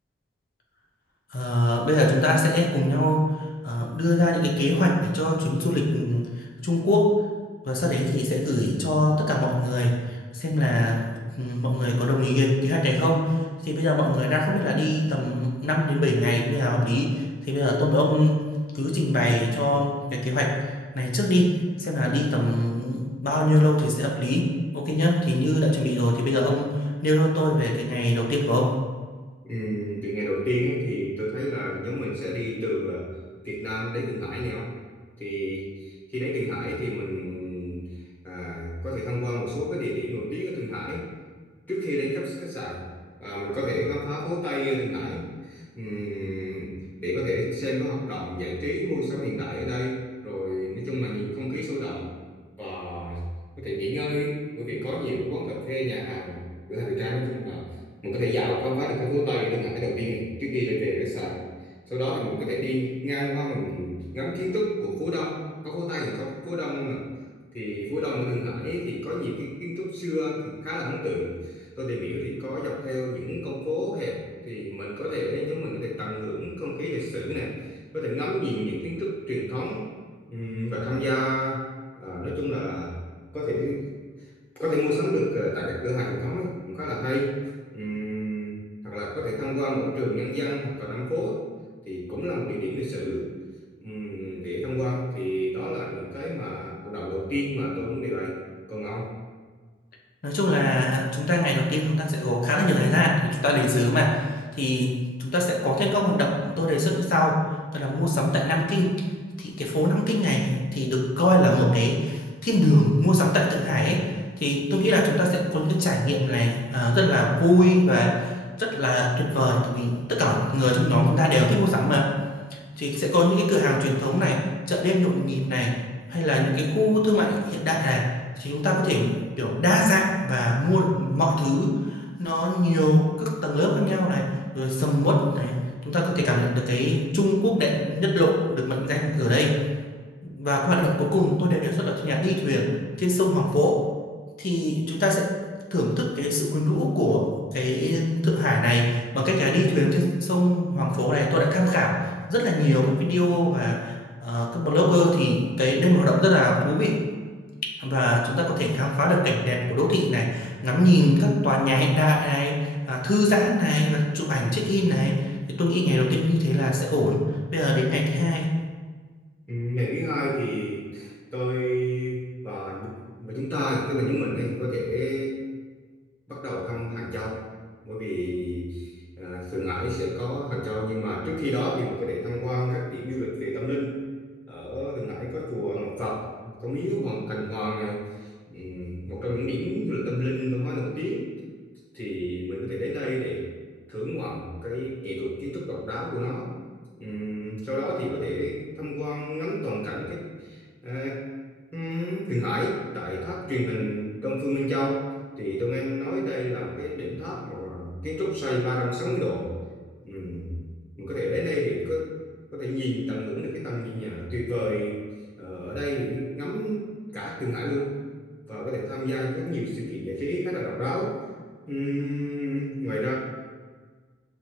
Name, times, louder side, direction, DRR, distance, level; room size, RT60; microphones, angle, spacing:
voice 1, 1.3-3.3 3.6-6.3 6.6-7.1 7.6-13.4 13.6-18.5 18.7-20.5 20.9-21.5 21.8-24.5 24.7-28.7 100.2-107.4 107.7-109.0 109.4-122.2 122.5-125.7 126.1-128.0 128.4-135.6 135.8-139.6 140.2-143.8 144.4-145.3 145.7-147.3 147.5-157.0 157.8-167.3 167.5-168.5, left 1 dB, 50° left, 0 dB, 0.6 m, -22 dB
voice 2, 29.4-33.1 33.4-34.7 35.2-37.9 38.2-41.1 41.7-42.8 43.2-46.7 47.0-52.1 52.6-53.2 53.6-56.4 56.7-57.7 58.0-61.4 61.9-67.0 67.5-79.9 80.3-81.7 82.0-83.0 83.3-83.9 84.6-87.4 87.7-88.6 88.8-91.4 91.9-93.3 93.8-98.4 98.7-99.1 169.5-175.4 176.3-177.4 177.8-178.9 179.2-184.0 184.5-186.3 186.6-188.1 188.5-191.3 191.9-193.5 193.9-196.5 197.0-200.6 200.8-201.2 201.7-205.1 205.4-209.6 210.0-210.6 211.0-212.1 212.5-215.0 215.4-218.0 218.5-221.2 221.7-223.1, equal, 10° left, -7 dB, 1.0 m, -30 dB
6.0 x 2.6 x 2.9 m, 1.4 s
head